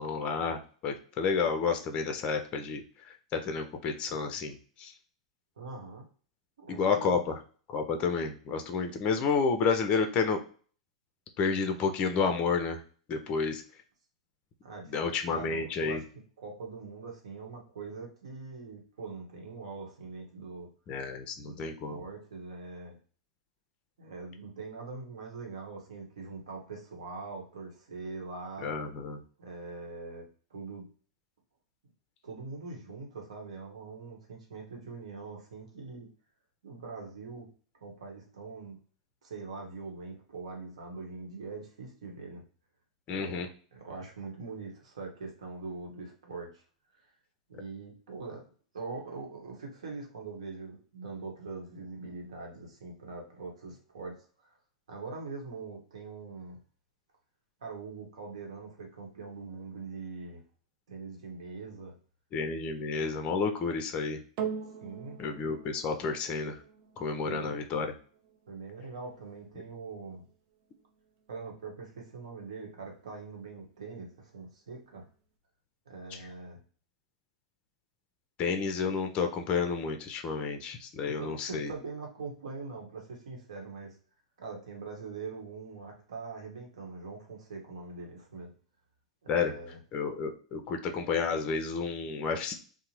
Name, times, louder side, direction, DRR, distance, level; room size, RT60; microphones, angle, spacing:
voice 1, 0.0-4.9 6.7-7.4 7.7-10.4 11.4-12.8 13.1-13.6 14.9-16.0 20.9-22.0 28.6-29.2 43.1-43.5 62.3-64.2 65.2-66.6 67.0-67.9 76.1-76.2 78.4-81.7 89.3-89.5 89.9-92.5, left 5 dB, 35° left, 6 dB, 0.4 m, -30 dB
voice 2, 5.6-6.0 6.6-7.2 14.6-16.0 16.4-20.7 21.4-23.0 24.0-28.8 29.4-30.9 32.2-36.1 36.6-37.5 37.7-38.8 39.2-42.4 43.1-43.4 43.7-46.6 47.5-48.4 48.7-54.6 54.9-56.6 57.6-60.4 60.9-62.0 64.8-65.2 67.2-67.5 68.5-70.3 71.3-75.1 75.9-76.6 81.0-84.0 84.4-88.5 89.2-89.8, right 4 dB, 75° right, 1 dB, 0.9 m, -43 dB
sound 1, 64.4-72.9 73.7-73.8, right 7 dB, 50° right, 0.4 m, -44 dB
2.7 x 2.0 x 2.9 m, 0.41 s
hypercardioid pair, 100°, 3 cm